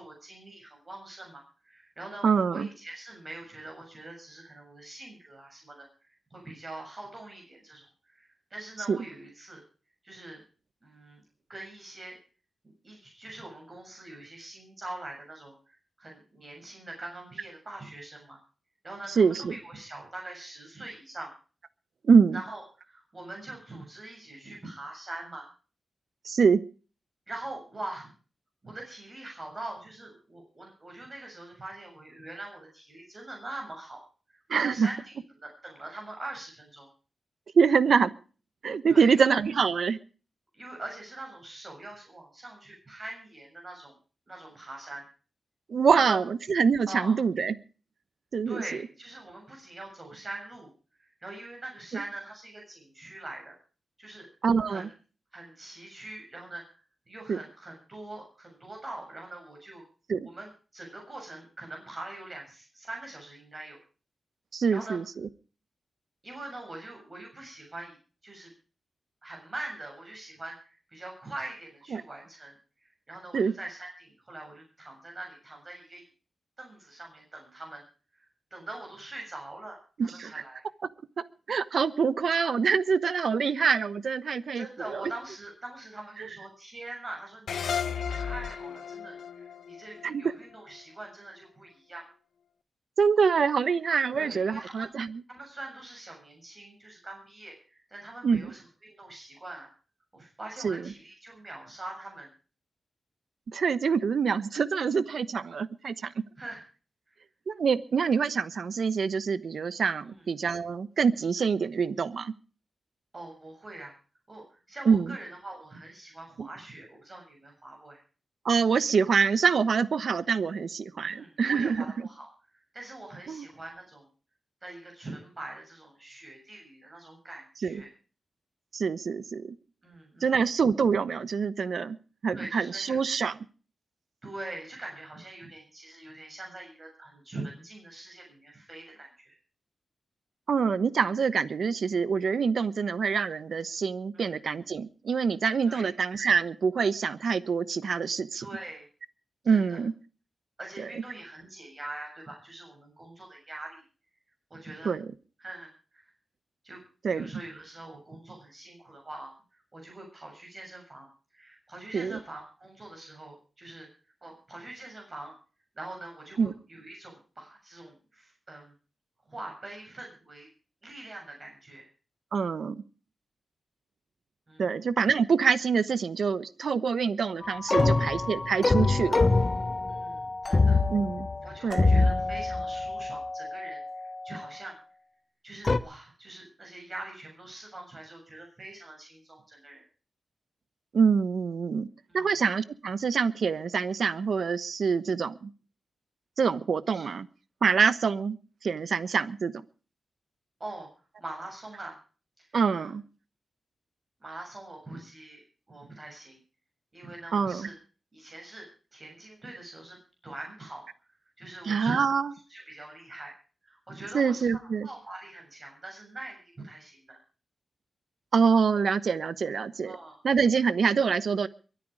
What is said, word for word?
我精力很旺盛嘛，然后呢，我以前是没有觉得，我觉得只是可能我的性格啊什么的会比较好动一点这种，但是呢，我有一次就是嗯跟一些一就是我们公司有一些新招来的那种很年轻的刚刚毕业的大学生嘛，然后呢，他们都比我小大概十岁以上，嗯，然后我们就组织一起去爬山嘛，是，然后哇。我的体力好到，就是我我我就那个时候就发现我原来我的体力真的那么好，我在山顶等了等了他们二十分钟。天哪，你体力真的很好哎、欸！因为而且是那种手要往上去攀岩的那种那种爬山。哇，是很有强度的、欸。真的是。对，就是我们不仅要走山路，然后因为那个山呢，它是一个景区来的，就是很、嗯、很崎岖，然后呢。又很很多很多道，然后呢，我就我们整个过程可能爬了有两三个小时应该有，是是是，因为呢，我就我又不喜欢就是很慢的，我就喜欢比较快一点的去完成，然后呢，我就在山顶，后来我就躺在那里，躺在一个凳子上面等他们，等到我都睡着了，他们才来。好浮夸哦，但是真的好厉害哦，我真的太佩服了。真的，我当时当时他们就说天哪，他说你体力太好了，真的，你这有运动习惯真的就不一样。真的哎，好厉害啊！我也觉得好夸张。他们虽然都是小年轻，就是刚毕业，但他们没有什么运动习惯啊。嗯、我发现我的体力就秒杀他们。这已经不是秒，这真的是太强了，太强了。那你那你会想尝试一些就是比如像比较更极限一点的运动吗？哦，我会啊，我像我个人的话，嗯、我很喜欢滑雪，我不知道你有没有滑过哎。哦，我喜欢，虽然我滑的不好，但我很喜欢。嗯、我也滑的不好，但是我很喜欢那种在一个纯白的这种雪地里的那种感觉。是是是，嗯，就那个速度有没有？就是真的很很舒爽。对，就感觉好像有点，其实有点像在一个很纯净的世界里面飞的感觉。嗯，你讲的这个感觉，就是其实我觉得运动真的会让人的心变得干净，因为你在运动的当下，你不会想太多其他的事情。对，嗯，而且运动也很解压呀，对吧？就是我们工作的压力，我觉得，对，嗯，就比如说有的时候我工作很辛苦的话，我就会跑去健身房，跑去健身房工作的时候，就是我跑去健身房，然后呢，我就会有一种把这种嗯、呃、化悲愤为力量的感觉。嗯，对，就把那种不开心的事情，就透过运动的方式就排泄排出去了。嗯，真的，嗯，然后就会觉得非常的舒爽，整个人就好像就是哇，就是那些压力全部都释放出来之后，觉得非常的轻松，整个人。嗯嗯嗯，那会想要去尝试像铁人三项或者是这种这种活动吗？马拉松、铁人三项这种？哦，马拉松啊，嗯，马拉松我估计我不太行，因为呢我是以前是田径队的时候是短跑，就是我是就比较厉害，我觉得我是爆发力很强，但是耐力不太行的。哦，了解了解了解，哦、那都已经很厉害，对我来说都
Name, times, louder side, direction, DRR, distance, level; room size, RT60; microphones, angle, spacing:
voice 1, 0.0-9.6 10.0-10.4 10.8-11.2 11.5-12.2 12.8-18.4 18.8-21.3 22.3-25.5 27.3-28.1 28.6-34.0 34.3-35.0 35.4-36.9 38.9-39.3 40.5-43.9 44.3-45.0 45.9-46.2 46.9-47.2 48.5-50.7 51.0-53.6 54.0-54.3 54.7-54.9 55.3-59.8 60.2-63.8 64.7-65.0 66.2-68.0 68.2-68.5 69.2-76.0 76.6-77.8 78.1-78.3 78.5-80.6 84.6-92.1 94.1-94.9 95.3-99.7 100.1-102.3 106.4-106.6 107.1-107.2 110.0-110.2 113.1-113.9 114.3-118.0 121.0-122.3 122.7-124.1 124.6-127.9 129.8-130.3 132.3-133.0 134.2-139.4 144.1-144.4 145.7-145.9 148.4-148.9 149.4-149.8 150.6-153.8 154.5-154.9 155.4-156.1 156.6-156.8 157.1-163.9 164.2-165.3 165.8-168.7 169.3-170.5 170.8-171.9 174.5-174.7 177.8-178.1 179.9-180.8 181.4-184.8 185.4-189.8 192.1-192.3 196.9-197.1 200.6-200.9 201.2-202.0 202.4-202.9 204.2-205.4 205.7-206.4 206.9-207.8 208.1-210.0 210.2-210.9 211.4-212.0 212.5-213.3 213.6-217.2 219.8-220.2, right 2 dB, 30° right, 0 dB, 7.2 m, -43 dB
voice 2, 2.2-2.7 8.9-9.0 19.1-19.6 22.0-22.4 26.2-26.6 34.5-34.9 37.5-38.1 38.6-40.0 45.7-47.5 48.3-48.6 54.4-54.9 57.3-57.4 60.1-60.3 64.5-65.3 71.9-72.0 73.3-73.5 80.0-80.4 81.5-85.1 86.2-86.3 90.0-90.2 93.0-95.2 98.2-98.5 100.6-100.8 103.5-106.1 107.5-112.3 114.8-115.2 116.4-116.5 118.4-121.9 123.3-123.5 127.6-127.8 128.7-129.6 130.2-132.0 132.2-133.3 140.5-148.4 149.5-149.9 150.8-150.9 154.8-155.1 157.0-157.3 161.9-162.2 166.4-166.5 172.3-172.8 174.6-179.3 180.9-181.3 181.6-181.9 190.9-191.9 192.1-195.5 196.4-197.3 197.6-198.4 198.6-199.5 202.5-203.0 207.3-207.7 211.7-212.3 214.1-214.9 218.3-220.0 220.2-221.5, right 6 dB, 65° right, 15 dB, 1.1 m, -25 dB
sound 1, 87.5-90.8, left 7 dB, 85° left, 1.2 m, -34 dB
sound 2, 177.4-184.3 185.6-185.8, left 3 dB, 30° left, 0.9 m, -25 dB
23.0 x 9.4 x 5.0 m, 0.38 s
wide cardioid pair, 135°, 0 cm